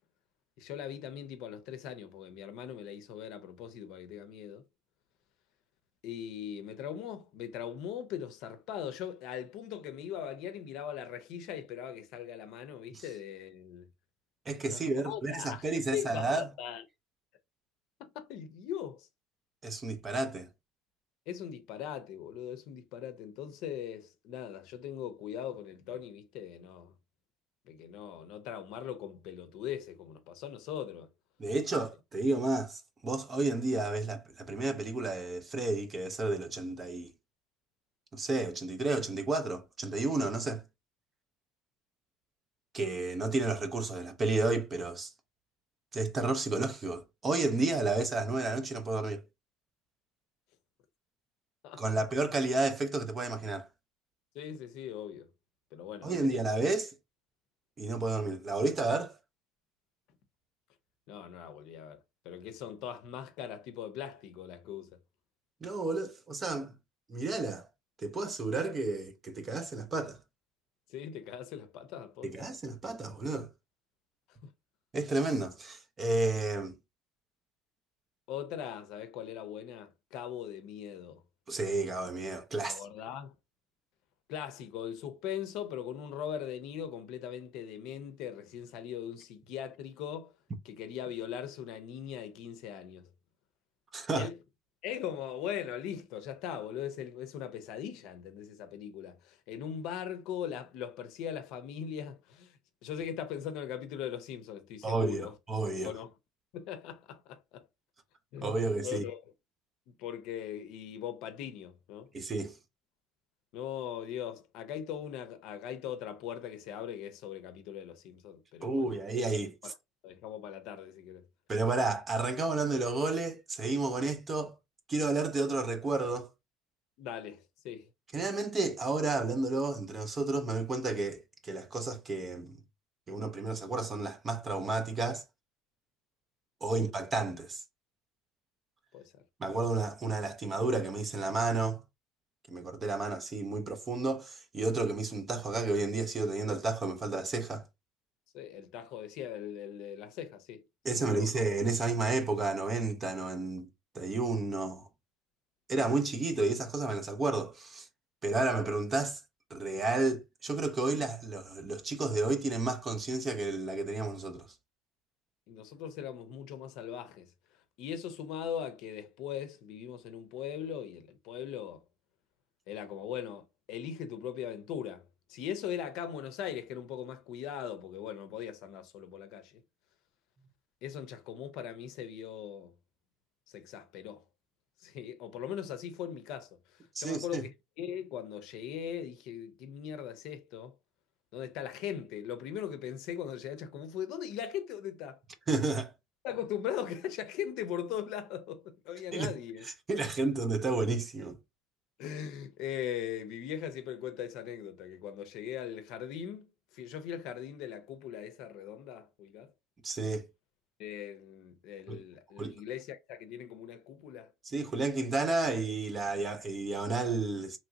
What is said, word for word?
Y yo la vi también tipo a los tres años, porque mi hermano me la hizo ver a propósito para que tenga miedo. Y me traumó, me traumó, pero zarpado. Yo al punto que me iba a bañar y miraba la rejilla y esperaba que salga la mano, ¿viste? Del... Es que sí, ver, ver esas pelis a esa edad. ¡Ay, Dios! Es un disparate. Es un disparate, boludo, es un disparate. Entonces, nada, yo tengo cuidado con el Tony, ¿viste? De no, de que no, no traumarlo con pelotudeces, como nos pasó a nosotros. De hecho, te digo más, vos hoy en día ves la, la primera película de Freddy, que debe ser del ochenta y, no sé, ochenta y tres, ochenta y cuatro, ochenta y uno, no sé. Que no tiene los recursos de las pelis de hoy, pero es, es terror psicológico. Hoy en día la ves a las nueve de la noche y no puedo dormir. Con la peor calidad de efectos que te puedas imaginar. Sí, sí, sí, obvio. Pero bueno. Hoy en día la ves y no puedo dormir. ¿La volviste a ver? No, no la volví a ver. Pero que son todas máscaras tipo de plástico las que usan. No, boludo. O sea, mirala. Te puedo asegurar que, que te cagás en las patas. Sí, te cagás en las patas. ¿Por? Te cagás en las patas, boludo. Es tremendo. Eh... Otra, ¿sabés cuál era buena? Cabo de Miedo. Sí, Cabo de Miedo. Clásico. ¿Verdad? Clásico, el suspenso, pero con un Robert De Niro completamente demente, recién salido de un psiquiátrico que quería violarse a una niña de quince años. Él, es como, bueno, listo, ya está, boludo, es, el, es una pesadilla, ¿entendés? Esa película. En un barco, la, los persigue a la familia. Yo sé que estás pensando en el capítulo de Los Simpsons, estoy seguro. Obvio, obvio. No? Obvio que sí. Porque, y Bob Patiño, ¿no? Y sí. No, Dios, acá hay toda una, acá hay toda otra puerta que se abre que es sobre capítulo de Los Simpsons. Pero Uy, bueno, ahí, ahí. Bueno, lo dejamos para la tarde si querés. Pero pará, arrancamos hablando de los goles, seguimos con esto. Quiero hablarte de otro recuerdo. Dale, sí. Generalmente, ahora hablándolo entre nosotros, me doy cuenta que, que las cosas que, que uno primero se acuerda son las más traumáticas o impactantes. Puede ser. Me acuerdo una, una lastimadura que me hice en la mano, que me corté la mano así muy profundo, y otro que me hizo un tajo acá, que hoy en día sigo teniendo el tajo que me falta la ceja. Sí, el tajo decía, el, el de la ceja, sí. Ese me lo hice en esa misma época, noventa, noventa y uno. Era muy chiquito y esas cosas me las acuerdo. Pero ahora me preguntás, real, yo creo que hoy las, los, los chicos de hoy tienen más conciencia que la que teníamos nosotros. Y nosotros éramos mucho más salvajes. Y eso sumado a que después vivimos en un pueblo y en el pueblo era como, bueno, elige tu propia aventura. Si eso era acá en Buenos Aires, que era un poco más cuidado, porque bueno, no podías andar solo por la calle. Eso en Chascomús para mí se vio, se exasperó. ¿Sí? O por lo menos así fue en mi caso. Yo sí, me acuerdo sí. que llegué, cuando llegué dije, ¿qué mierda es esto? ¿Dónde está la gente? Lo primero que pensé cuando llegué a Chascomús fue, ¿dónde? ¿Y la gente dónde está? Está acostumbrado a que haya gente por todos lados. No había nadie. Y la gente donde está buenísimo. Eh, mi vieja siempre cuenta esa anécdota, que cuando llegué al jardín, fui, yo fui al jardín de la cúpula esa redonda, ¿ubicás? Sí. El, el, la iglesia esa que tiene como una cúpula. Sí, Julián Quintana y la y Diagonal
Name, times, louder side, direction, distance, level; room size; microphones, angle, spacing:
voice 1, 0.6-4.6 6.0-13.9 14.7-16.8 18.0-19.1 21.3-26.9 27.7-31.1 51.6-51.8 54.3-55.3 55.7-56.3 61.1-65.0 70.9-72.5 74.4-74.5 78.3-81.2 82.6-83.4 84.3-90.3 90.6-93.1 94.1-94.4 94.8-105.4 105.8-106.1 106.5-107.7 108.3-109.2 109.9-112.1 113.5-119.0 119.6-119.7 120.0-121.3 127.0-127.9 136.7-136.8 138.9-139.2 148.3-150.6 150.9-151.3 165.5-167.3 167.8-171.8 172.7-179.6 180.8-182.7 183.5-184.2 184.8-187.5 187.8-190.8 191.3-195.2 196.2-199.7 202.0-209.5 210.8-214.3, left 9 dB, 60° left, 0.6 m, -40 dB
voice 2, 14.5-16.5 19.6-20.5 31.4-37.1 38.1-40.6 42.7-45.1 45.9-49.2 51.8-53.7 56.0-57.0 57.8-59.2 65.6-66.7 67.1-67.7 68.0-70.2 72.2-73.5 74.9-76.8 81.5-82.8 93.9-94.3 104.8-105.9 108.4-109.0 112.1-112.6 118.6-119.7 121.5-124.5 124.9-126.3 128.1-132.6 133.1-135.2 136.6-137.6 139.4-141.8 142.5-147.6 150.8-153.7 153.9-154.9 155.7-157.9 158.2-159.2 159.5-164.5 186.9-187.5 195.5-195.9 199.1-199.3 199.6-201.4 209.8-210.3 211.9-212.0 212.4-212.6 214.4-217.6, right 3 dB, 20° right, 0.5 m, -31 dB
3.0 x 2.8 x 2.5 m
cardioid pair, 140°, 0 cm